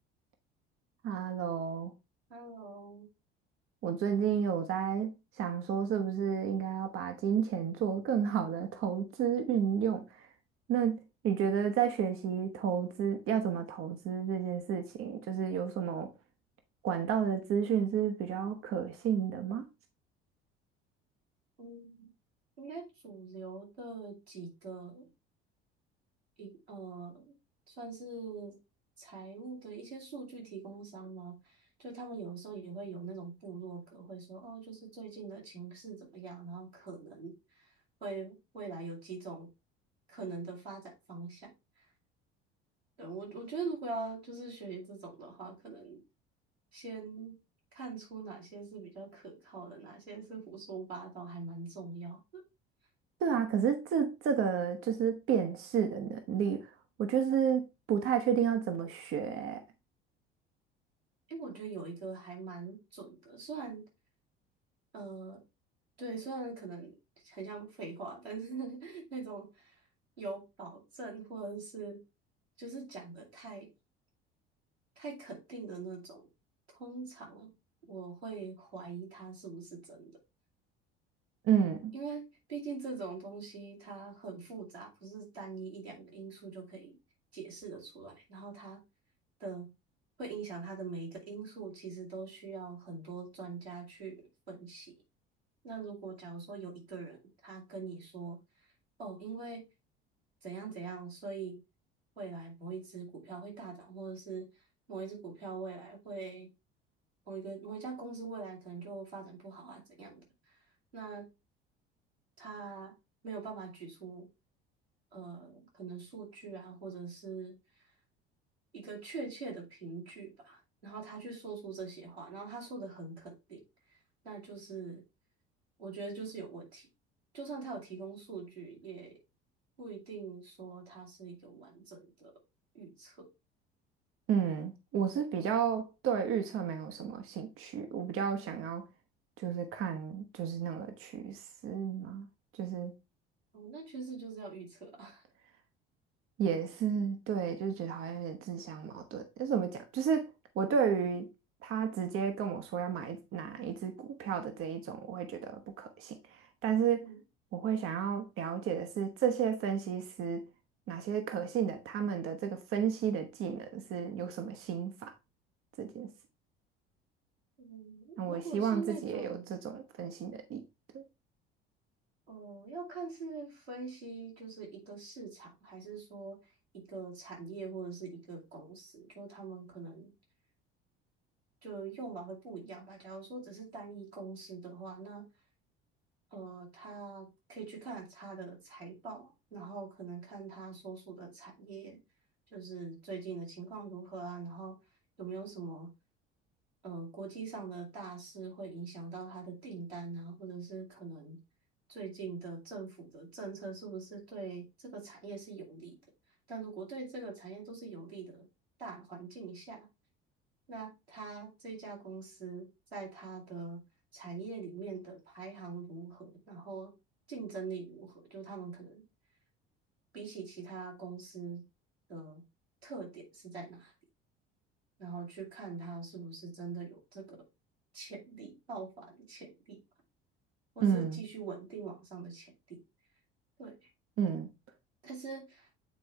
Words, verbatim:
Hello，Hello，我最近有在想说，是不是应该要把金钱做更好的投资运用？那你觉得在学习投资要怎么投资这件事情，就是有什么管道的资讯是比较可信的吗？嗯，应该主流的几个一呃，算是财务的一些数据提供商吗？就他们有时候也会有那种部落格，会说哦，就是最近的情势怎么样，然后可能会未来有几种可能的发展方向。对，我我觉得如果要就是学习这种的话，可能先看出哪些是比较可靠的，哪些是胡说八道，还蛮重要的。对啊，可是这这个就是辨识的能力，我就是不太确定要怎么学。因为我觉得有一个还蛮准的，虽然呃，对，虽然可能很像废话，但是那种有保证或者是就是讲的太太肯定的那种，通常我会怀疑它是不是真的。嗯。因为毕竟这种东西它很复杂，不是单一一两个因素就可以解释得出来。然后它的会影响它的每一个因素，其实都需要很多专家去分析。那如果假如说有一个人他跟你说，哦，因为怎样怎样，所以未来某一只股票会大涨，或者是某一只股票未来会某一个某一家公司未来可能就发展不好啊，怎样的？那他没有办法举出呃可能数据啊，或者是一个确切的凭据吧，然后他去说出这些话，然后他说的很肯定，那就是我觉得就是有问题。就算他有提供数据，也不一定说它是一个完整的预测。嗯，我是比较对预测没有什么兴趣，我比较想要就是看就是那个趋势嘛，就是哦，那趋势就是要预测啊。也是对，就是觉得好像有点自相矛盾。要怎么讲？就是我对于他直接跟我说要买哪一只股票的这一种，我会觉得不可信。但是我会想要了解的是，这些分析师哪些可信的，他们的这个分析的技能是有什么心法这件事。嗯，那我如果是希望自己也有那种这种分析能力。对。哦，要看是分析就是一个市场，还是说一个产业或者是一个公司，就他们可能就用法会不一样吧。假如说只是单一公司的话，那呃，他可以去看他的财报，然后可能看他所属的产业，就是最近的情况如何啊，然后有没有什么呃国际上的大事会影响到他的订单啊，或者是可能最近的政府的政策是不是对这个产业是有利的？但如果对这个产业都是有利的大环境下，那他这家公司在他的产业里面的排行如何，然后竞争力如何，就他们可能比起其他公司的特点是在哪里，然后去看他是不是真的有这个潜力，爆发的潜力吧，或是继嗯续稳定往上的潜力。对，嗯。但是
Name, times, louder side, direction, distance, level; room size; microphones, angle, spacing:
voice 1, 1.0-1.9 3.8-10.3 10.7-16.1 16.8-19.6 53.2-56.7 57.0-59.6 81.4-81.9 134.3-138.8 139.4-142.3 142.5-142.9 146.4-150.3 150.6-151.3 151.6-157.1 157.5-160.4 160.9-165.1 165.8-166.1 168.2-170.6 170.9-171.0 230.8-231.2 234.2-234.5, right 8 dB, 45° right, 0.9 m, -32 dB
voice 2, 2.3-3.1 21.6-22.1 22.6-25.1 26.4-27.3 27.7-28.6 29.0-37.7 38.0-39.5 40.1-41.9 43.0-46.0 46.7-47.4 47.7-52.4 61.3-63.9 64.9-65.4 66.0-66.9 67.2-69.8 70.2-72.0 72.6-73.7 75.0-76.3 76.7-77.5 77.9-80.2 81.9-87.0 87.3-88.8 89.4-89.7 90.2-94.9 95.6-98.7 99.0-99.6 100.4-101.6 102.2-104.6 104.9-106.5 107.3-110.6 110.9-111.3 112.4-112.9 113.2-114.3 115.1-117.6 118.7-123.6 124.2-125.0 125.8-126.9 127.3-129.2 129.8-132.3 132.7-133.3 143.5-145.2 157.0-157.2 167.6-169.5 172.3-180.1 181.6-185.3 186.3-192.0 192.5-194.8 195.2-195.9 196.8-201.4 201.9-206.0 206.5-208.5 208.8-209.9 210.7-213.9 214.1-216.9 217.3-219.0 220.1-221.7 222.1-222.4 222.8-223.9 225.0-227.4 227.9-229.8 230.8-232.8 233.6-233.9 235.0-235.7, right 4 dB, 85° right, 2.5 m, -43 dB
8.3 x 4.3 x 3.2 m
figure-of-eight pair, 60°, 31 cm